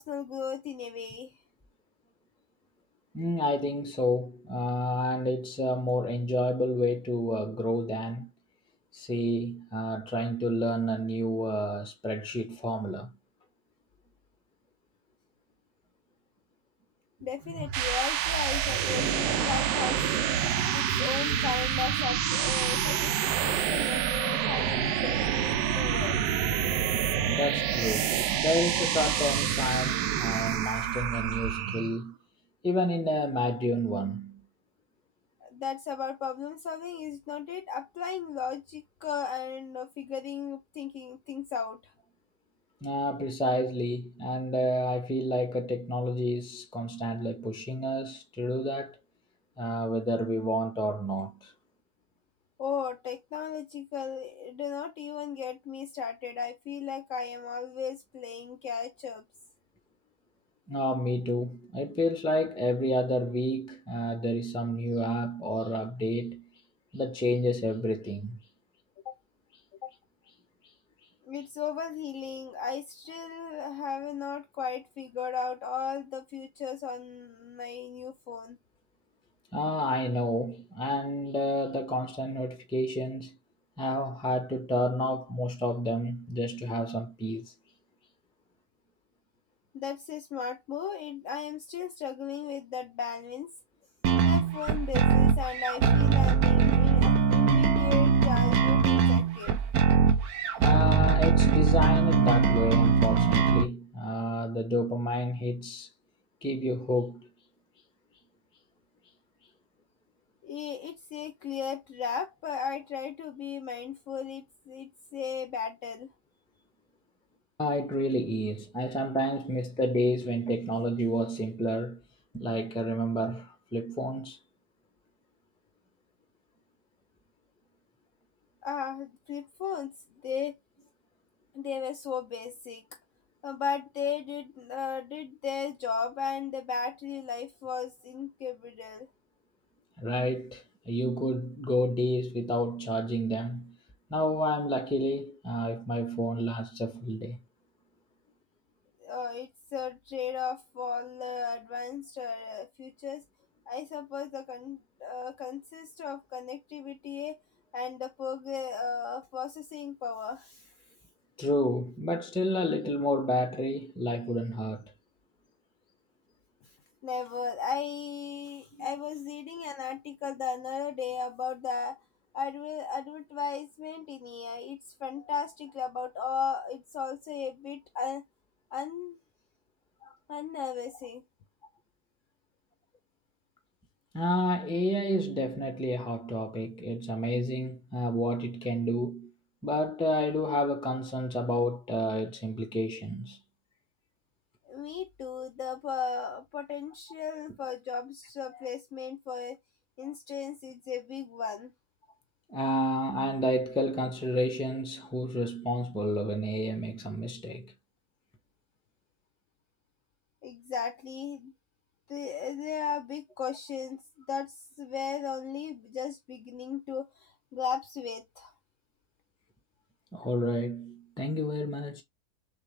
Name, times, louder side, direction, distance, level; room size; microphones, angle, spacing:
voice 1, 0.0-1.3 17.2-26.2 35.4-41.9 52.6-59.2 69.1-69.2 69.8-69.9 71.2-78.6 89.7-93.5 94.2-99.5 110.4-116.1 128.6-129.9 130.2-130.6 131.5-132.8 133.4-139.1 149.0-153.2 153.7-157.4 157.7-160.7 167.0-172.0 172.3-178.2 178.7-179.2 180.3-181.2 194.6-199.6 200.0-201.7 210.4-211.5 212.1-214.0 214.3-218.5, left 7 dB, 65° left, 0.8 m, -36 dB
voice 2, 3.1-8.3 8.9-13.1 27.2-32.1 32.6-34.4 42.8-49.0 49.6-51.5 60.7-66.4 66.9-68.4 79.5-83.4 83.8-87.5 100.6-105.9 106.4-107.3 117.6-122.0 122.3-124.4 140.0-143.7 144.1-147.4 161.4-164.9 168.7-168.9 180.0-180.1 184.1-189.3 189.6-193.4 198.5-198.6 202.5-207.7 220.1-222.0, equal, 5° left, 0.4 m, -30 dB
sound 1, 17.4-32.0, right 9 dB, 85° right, 1.3 m, -28 dB
sound 2, 94.0-103.7, right 6 dB, 70° right, 1.1 m, -22 dB
6.6 x 2.5 x 3.2 m
omnidirectional pair, 1.8 m